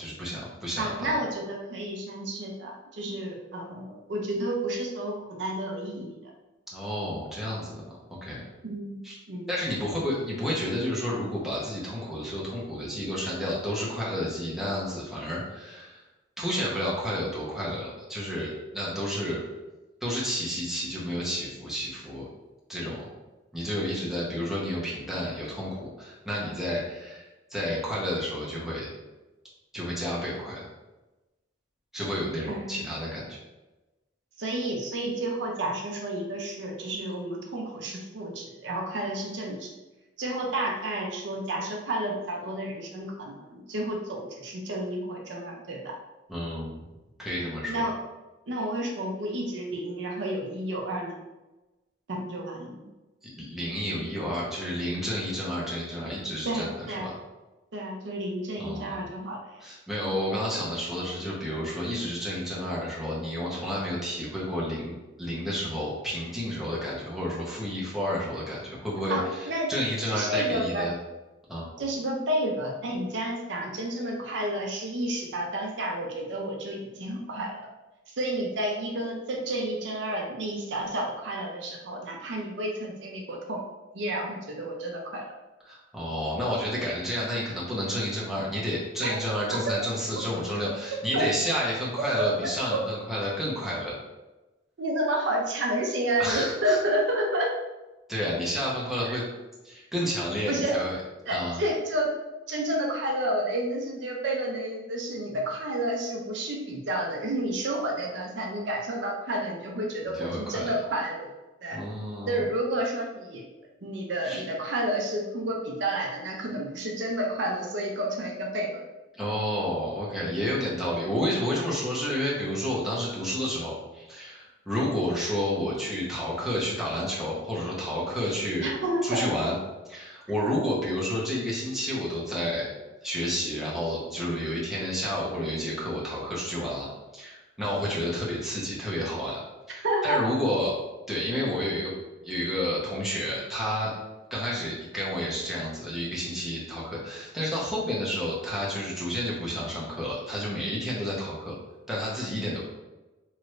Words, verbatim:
就是不想不啊，那想我觉得可以删去的，就是呃，我觉得不是所有口袋都有意义的。哦，这样子的，OK。嗯嗯。但是你不会不会你不会觉得就是说，如果把自己痛苦的所有痛苦的记忆都删掉，都是快乐的记忆，那样子反而凸显不了快乐有多快乐了，就是那都是都是起起起，就没有起伏起伏这种，你就一直在，比如说你有平淡有痛苦，那你在在快乐的时候就会就会加倍快乐，是会有那种其他的感觉。所以，所以最后假设说一个是，就是我们痛苦是负值，然后快乐是正值。最后大概说，假设快乐比较多的人生，可能最后总值是正一或者正二，对吧？嗯，可以这么说。那那我为什么不一直零，然后有一有二呢？那不就完了吗？零有一有二，就是零正一正二正一正二，一直是对啊，正的，对啊，是吧？对啊，就零正一正二哦，就好了呀。没有，我刚刚想的说的是，就比如说一直是正一正二的时候，你有从来没有体会过零零的时候平静时候的感觉，或者说负一负二的时候的感觉，会不会啊，那正一正二带这是一给你的，个嗯，这是个悖论。那你这样想，真正的快乐是意识到当下，我觉得我就已经很快乐。所以你在一跟正正一正二那一小小的快乐的时候，哪怕你未曾经历过痛苦，依然会觉得我真的快乐。哦，那我觉得改成这样，那你可能不能正一正二，你得正一正二正三正四正五正六，你得下一份快乐比上一份快乐更快乐。你怎么好强行啊你？对啊，你下一份快乐会更强烈，不是，你才会呃，啊。这就真正的快乐。我的意思是，这个悖论的意思是，你的快乐是无需比较的，就是你生活在当下，你感受到快乐，你就会觉得你就我是真的会快乐。快乐。对，那嗯，如果说你你的你的快乐是通过比较来的，那可能不是真的快乐，所以构成一个悖论。哦，OK，也有点道理。我为什么会这么说？是因为比如说我当时读书的时候，如果说我去逃课去打篮球，或者说逃课去出去玩，我如果比如说这一个星期我都在学习，然后就是有一天下午或者有一节课我逃课出去玩了，那我会觉得特别刺激，特别好玩。但如果对，因为我有一个有一个同学，他刚开始跟我也是这样子的，就一个星期逃课，但是到后边的时候，他就是逐渐就不想上课了，他就每一天都在逃课，但他自己一点都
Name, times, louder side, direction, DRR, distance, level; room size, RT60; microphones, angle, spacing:
voice 1, 0.0-1.2 6.7-7.8 8.1-8.4 9.0-9.1 9.5-16.0 16.4-19.4 20.0-22.2 22.7-23.1 23.5-28.9 29.7-30.7 31.9-33.4 46.3-46.8 47.2-47.8 53.2-57.2 58.6-59.0 59.6-70.9 71.5-71.7 85.7-93.9 96.2-96.8 98.1-99.3 99.6-101.0 101.3-101.6 110.1-110.7 111.7-112.4 114.2-114.4 119.1-128.7 129.0-129.6 129.9-132.7 133.0-136.9 137.1-139.4 139.7-140.7 141.1-141.9 142.2-143.9 144.3-151.5 151.9-152.7, equal, ahead, -7 dB, 0.8 m, -30 dB
voice 2, 0.8-6.1 8.6-9.0 9.3-9.5 32.5-32.8 34.4-39.7 40.2-45.9 47.7-48.0 48.5-51.2 52.1-52.8 56.4-57.1 57.7-59.6 69.1-69.7 70.1-71.0 71.8-77.6 78.1-83.6 83.9-85.3 89.0-89.1 89.7-89.8 91.1-91.3 92.2-92.8 94.8-97.5 99.0-99.2 100.5-100.8 101.3-102.1 102.5-111.3 111.6-111.8 112.3-113.4 113.8-118.8 121.7-121.8 128.6-129.2 139.8-140.2, right 1 dB, 75° right, 0 dB, 0.6 m, -30 dB
3.1 x 2.5 x 3.1 m, 1.1 s
head